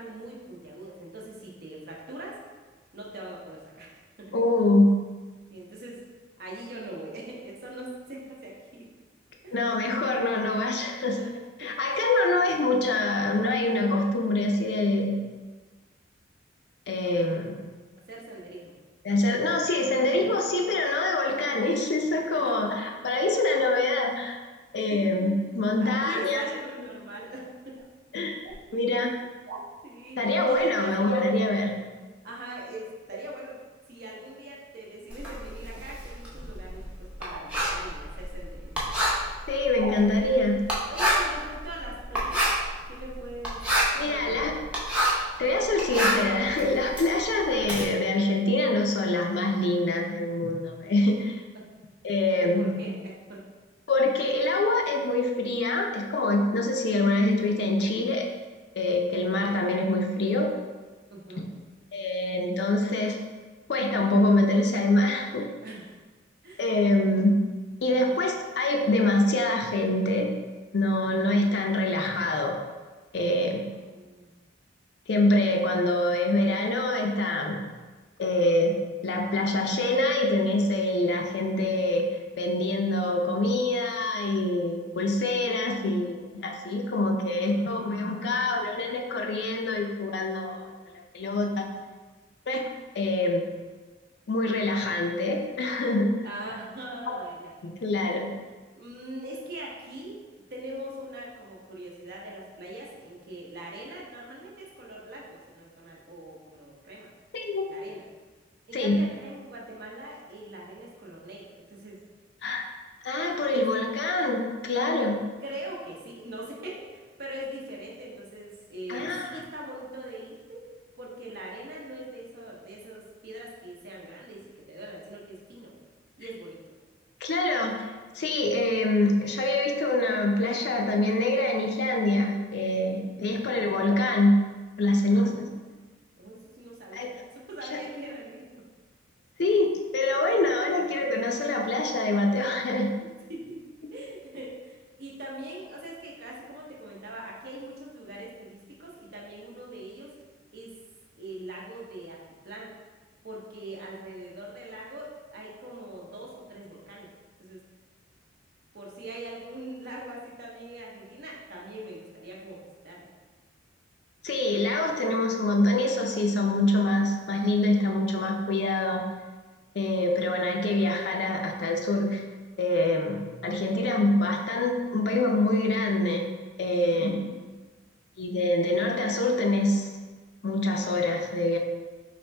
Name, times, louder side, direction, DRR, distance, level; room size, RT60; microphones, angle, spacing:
voice 1, 0.0-2.4 2.9-4.3 5.5-6.0 6.4-8.9 9.4-9.5 11.1-11.3 11.6-12.0 18.1-18.7 22.4-22.6 23.0-23.1 24.9-25.1 25.8-27.8 28.5-28.8 29.5-30.2 30.5-30.9 32.2-33.6 33.9-38.8 40.9-42.5 42.9-43.6 44.0-44.6 51.5-51.7 52.4-53.5 61.1-61.5 65.6-65.9 66.4-66.6 68.0-68.2 73.7-74.3 87.3-88.7 96.2-97.5 98.8-100.2 100.5-107.1 107.7-108.0 108.7-112.0 113.5-113.7 115.4-120.6 121.0-125.7 126.2-126.6 132.9-133.0 133.3-133.6 134.9-135.6 136.2-138.7 143.0-143.6 143.9-150.1 150.5-150.7 151.2-152.2 152.4-152.7 153.2-157.1 157.4-157.6 158.7-163.1 176.8-177.1, right 1 dB, 55° right, -3 dB, 0.7 m, -42 dB
voice 2, 4.3-4.9 9.5-11.2 11.6-15.2 16.9-17.7 19.0-24.4 24.7-26.4 28.1-28.4 28.7-29.2 30.2-31.8 39.5-40.6 43.9-44.5 45.4-51.4 52.0-52.8 53.9-58.3 58.8-60.6 61.9-63.2 63.7-65.5 66.6-67.4 67.8-70.3 70.7-72.6 73.1-73.6 75.1-77.6 78.2-90.7 91.1-91.7 92.5-92.6 92.9-93.5 94.3-96.1 97.1-97.2 97.6-98.3 107.3-107.7 108.7-109.0 112.4-112.6 113.0-115.2 118.9-119.4 127.2-134.4 134.8-135.5 136.9-137.1 139.4-142.9 164.2-169.0 169.7-172.2 172.6-176.3 176.6-177.2 178.2-179.9 180.4-181.6, left 2 dB, 60° left, 2 dB, 0.4 m, -25 dB
sound 1, 27.8-27.9 28.4-28.6 29.5-29.7 30.4-30.7 33.1-33.3 35.7-35.9 37.3-37.5 38.9-39.1 39.8-40.0 41.2-41.4, right 3 dB, 85° right, 0.4 m, -41 dB
Writing, 35.1-45.3 45.7-47.8, equal, 5° right, 0.6 m, -28 dB
4.2 x 2.6 x 3.3 m, 1.3 s
head